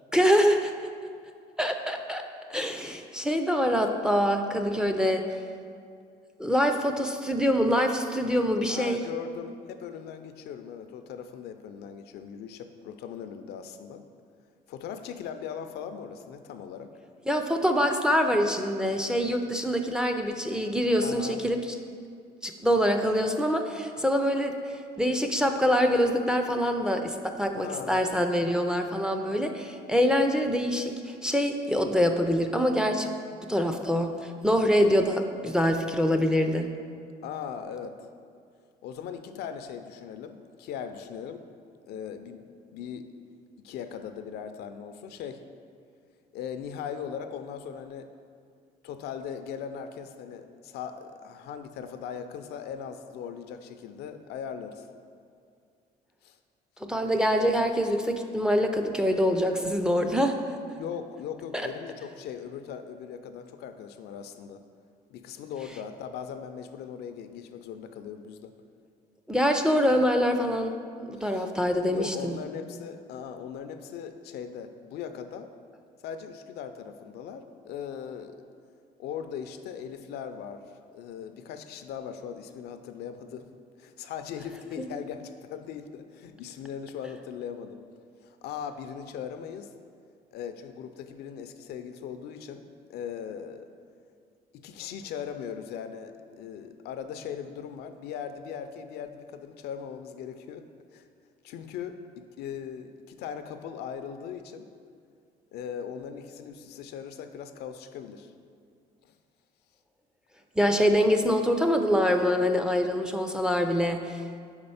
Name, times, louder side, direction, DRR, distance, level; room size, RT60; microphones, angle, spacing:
voice 1, 0.1-0.7 1.6-2.2 2.5-5.2 6.4-9.0 17.3-21.7 22.4-24.6 25.0-33.1 33.5-36.7 56.8-60.4 69.3-70.8 71.1-72.4 84.8-84.9 110.6-114.2, equal, 5° right, 4 dB, 0.4 m, -25 dB
voice 2, 8.7-14.0 14.7-16.9 19.8-19.9 21.0-21.4 27.6-28.1 37.2-38.1 38.8-41.4 41.9-43.1 43.6-45.4 46.3-48.1 48.8-54.9 56.2-56.4 60.7-64.6 65.1-68.5 71.2-71.5 71.9-75.5 76.0-78.4 79.0-83.5 83.8-87.8 88.2-89.7 90.3-93.7 94.5-101.1 101.4-104.7 105.5-108.3, left 7 dB, 75° left, 8 dB, 0.4 m, -39 dB
4.8 x 4.4 x 5.5 m, 2.3 s
cardioid pair, 110°, 17 cm